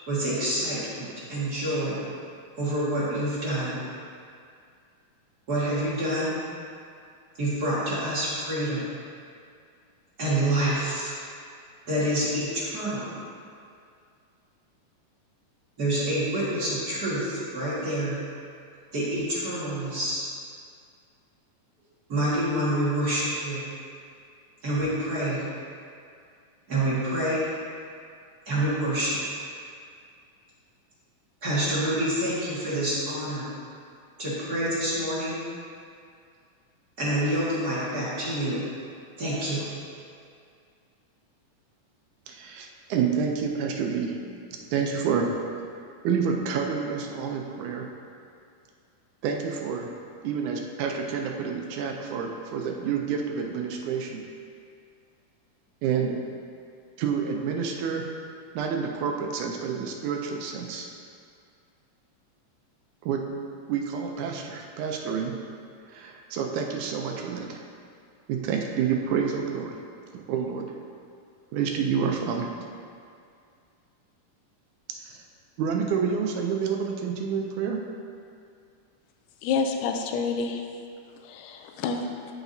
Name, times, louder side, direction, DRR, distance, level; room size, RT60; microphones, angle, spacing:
voice 1, 0.1-2.0 2.6-3.8 5.5-6.4 7.4-8.9 10.2-11.1 11.9-13.1 15.8-18.2 18.9-20.3 22.1-23.6 24.6-25.4 26.7-27.5 28.5-29.2 31.4-33.5 34.2-35.4 37.0-38.6 39.2-39.7, right 1 dB, 35° right, -9 dB, 1.8 m, -27 dB
voice 2, 42.3-44.2 44.6-45.3 46.0-47.9 49.2-49.9 50.2-54.2 55.8-56.2 57.0-58.1 58.6-60.9 63.0-63.2 63.7-65.3 65.9-67.6 68.3-69.8 70.1-70.7 71.5-72.5 75.0-75.2 75.6-77.8, right 6 dB, 75° right, 2 dB, 2.0 m, -28 dB
voice 3, 79.4-80.6 81.2-82.3, left 5 dB, 85° left, 4 dB, 2.2 m, -28 dB
13.5 x 5.9 x 2.7 m, 2.3 s
omnidirectional pair, 3.7 m